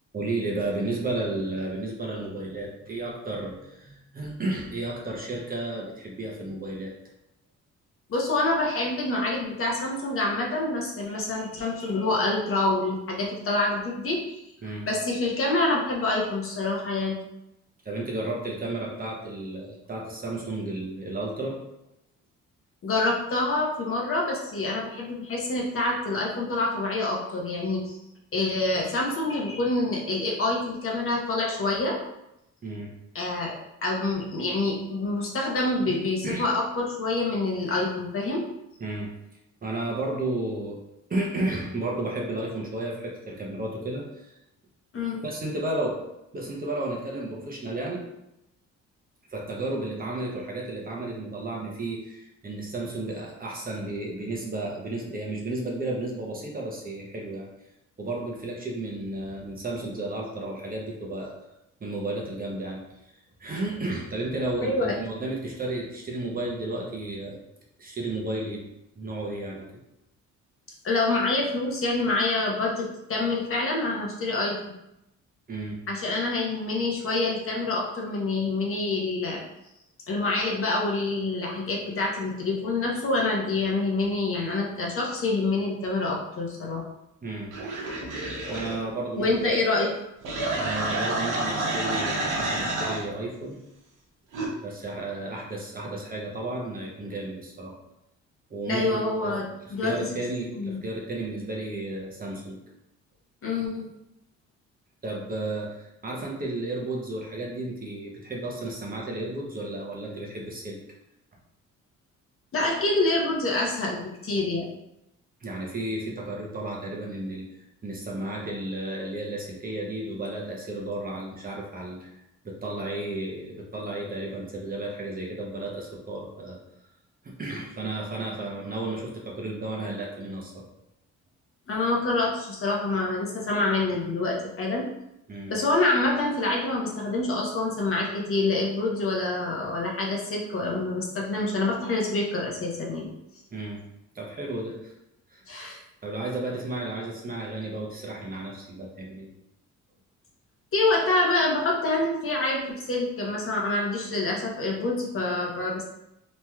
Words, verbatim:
قولي لي بقى بالنسبة لل... بالنسبة للموبايلات، ايه اكتر ايه اكتر شركة بتحبيها في الموبايلات؟ بص، هو انا بحب المعالج بتاع سامسونج عامه، بس مثلا سامسونج اللي هو الترا والحاجات اللي طالعه جديد دي. مم. بس في الكاميرا انا بحب ايفون الصراحه يعني. طب انت جربت الكاميرا بتاعت ال... بتاعت السامسونج ال... الالترا؟ جربتها في مره، بس انا بحب بحس ان بتاعه الايفون طالعه طبيعيه اكتر يعني. آه، سامسونج بيكون الاي اي في الكاميرا طالع شويه. مم. آه، او م- يعني مستخدم ب- بصفه اكبر شويه من الايفون، فاهم؟ مم. انا برضو برضو بحب الايفون شوية في حتة الكاميرات وكده. مم. بس انت بقى لو بس انت بقى لو هنتكلم بروفيشنال يعني، فالتجارب اللي اتعملت والحاجات اللي اتعملت مطلعه ان في ان السامسونج احسن ب- بنسبه بنسبه يعني مش بنسبه كبيره، بنسبه بسيطه بس حلو يعني. وبرضه الفلاج شيب من من سامسونج زي الالترا والحاجات دي بتبقى من الموبايلات الجامده يعني. طب انت لو ايوه، انت لو قدامك تشتري تشتري موبايل دلوقتي، تشتري موبايل ايه؟ نوعه ايه يعني وكده؟ لو معايا فلوس يعني معايا بادجت تكمل فعلا انا هشتري ايفون. امم عشان انا هيهمني شويه الكاميرا اكتر من يهمني ال- المعالج بقى والحاجات بتاعه التليفون نفسه. انا دي انا يهمني يعني، انا كشخص يهمني الكاميرا اكتر الصراحه. امم وانا برضو وانت ممكن ايه رايك؟ انا برضو ممكن اشتري ممكن اشتري ايفون، بس احدث احدث حاجه طبعا هيكون جامد الصراحه. ايوه، وممكن هو الاختيار دلوقتي التاني ستاشر. الاختيار التاني بالنسبة لي آه، سامسونج. امم طب آه، عارفة انت الايربودز والحاجات دي، انت بتحب اصلا السماعات الايربودز ولا ولا انت بتحب السلك؟ لا، اكيد الايربودز اسهل بكتير يعني. يعني في في تقارير طالعة تقريبا ان ال... ان السماعات ال- اللي هي اللاسلكية دي بيبقى لها تأثير ضار على مش عارف على بتطلع ايه بتطلع ايه تقريبا ذبذبات حاجة زي كده، بيبقى لها تأثير ضار ف... فانا فانا فمن اول ما شفت التقرير ده وانا قلقت منها الصراحة. انا ما قراتش الصراحه، ما لسه سامعه منك دلوقتي حالا. مم. بس هو انا عامه في العادي ما بستخدمش اصلا سماعات كتير، لا ايربودز ولا ولا حاجه السلك، ولا ما بستخدمش، انا بفتح السبيكر اساسا يعني. مم. طب حلو ده. طب لو عايزه بقى تسمعي لو عايزه تسمعي اغاني بقى وتسرحي مع نفسك بقى تعملي ايه؟ في وقتها بقى بحط هاند فري عادي بسلك مثلا، انا ما عنديش للاسف ايربودز فبستخدم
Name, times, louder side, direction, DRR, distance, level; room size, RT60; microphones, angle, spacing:
voice 1, 0.1-6.9 14.6-14.9 17.8-21.6 32.6-32.9 35.8-36.5 38.8-39.1 39.6-40.8 41.1-44.4 45.2-46.0 46.3-48.0 49.3-57.5 58.0-61.3 61.8-63.1 63.4-67.4 67.8-68.6 69.0-69.7 75.5-75.8 87.2-87.5 88.5-89.6 90.5-93.6 94.6-97.7 98.5-99.3 99.7-102.6 105.0-110.8 115.4-117.4 117.8-122.1 122.4-126.6 127.2-130.6 135.3-135.5 143.5-143.8 144.1-144.9 145.3-145.5 146.0-149.3, right 2 dB, 30° right, -2 dB, 0.8 m, -33 dB
voice 2, 8.1-14.4 14.7-17.2 22.8-28.0 28.3-32.0 33.1-33.5 33.8-38.4 44.9-45.2 64.6-65.0 70.8-74.6 75.9-79.4 80.1-86.8 89.2-89.9 98.7-100.1 100.6-100.8 103.4-103.9 112.5-114.7 131.7-134.9 135.5-143.1 145.5-145.8 150.7-155.8, left 2 dB, 45° left, -2 dB, 0.9 m, -26 dB
sound 1, 87.5-88.8 90.2-93.1 94.3-94.5, right 2 dB, 90° right, 0.8 m, -29 dB
3.1 x 2.9 x 2.3 m, 0.86 s
cardioid pair, 90°, 30 cm